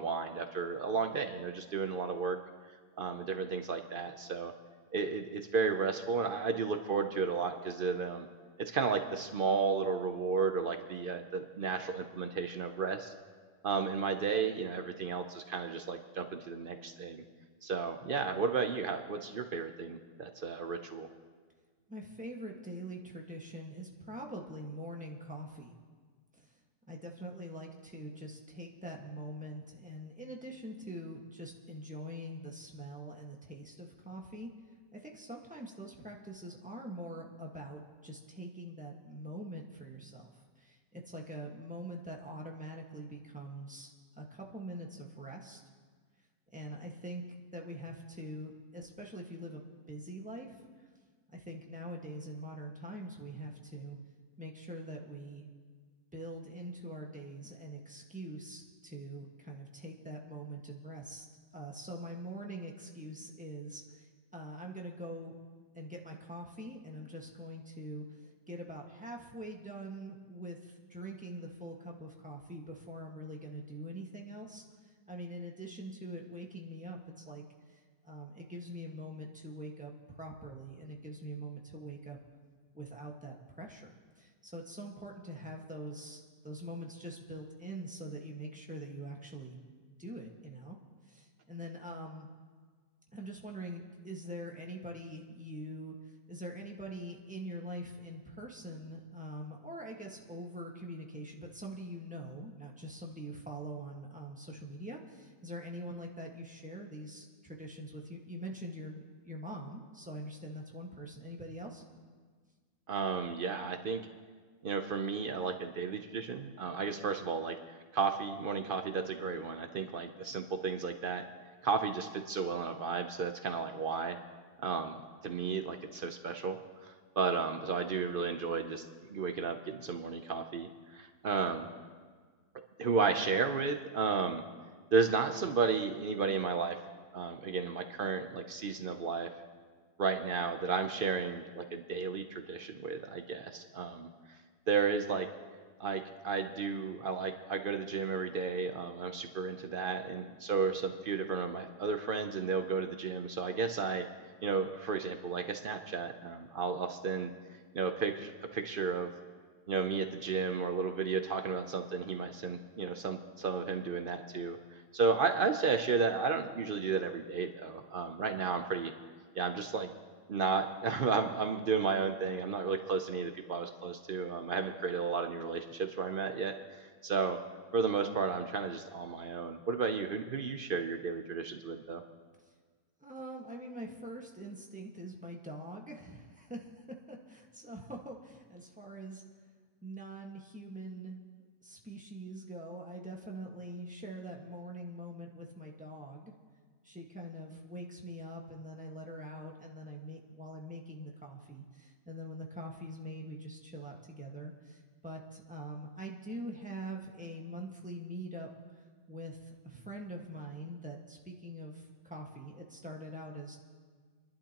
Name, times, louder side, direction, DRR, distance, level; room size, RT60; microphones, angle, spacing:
voice 1, 0.0-2.4 3.0-4.5 4.9-8.3 8.6-13.1 13.6-17.2 17.6-21.1 112.9-114.0 114.6-121.2 121.6-124.2 124.6-126.6 126.8-131.7 132.8-134.4 134.9-136.8 137.1-139.3 140.0-144.4 144.7-145.3 145.8-154.1 154.4-157.3 157.7-159.1 159.7-168.9 169.3-169.9 170.3-177.4 177.7-182.0, right 5 dB, 90° right, 7 dB, 0.4 m, -33 dB
voice 2, 21.9-25.7 26.3-26.6 26.9-34.5 34.9-43.9 44.2-45.6 46.5-47.2 47.5-49.6 49.9-50.9 51.3-54.0 54.4-55.5 56.1-61.3 61.5-65.3 65.7-77.4 77.7-82.2 82.7-89.6 90.0-90.8 91.1-92.3 93.1-111.8 182.4-182.5 183.0-189.2 189.8-191.2 191.6-196.3 196.8-208.5 209.1-213.6, right 1 dB, 5° right, 0 dB, 1.3 m, -44 dB
28.0 x 11.5 x 2.9 m, 1.5 s
omnidirectional pair, 1.8 m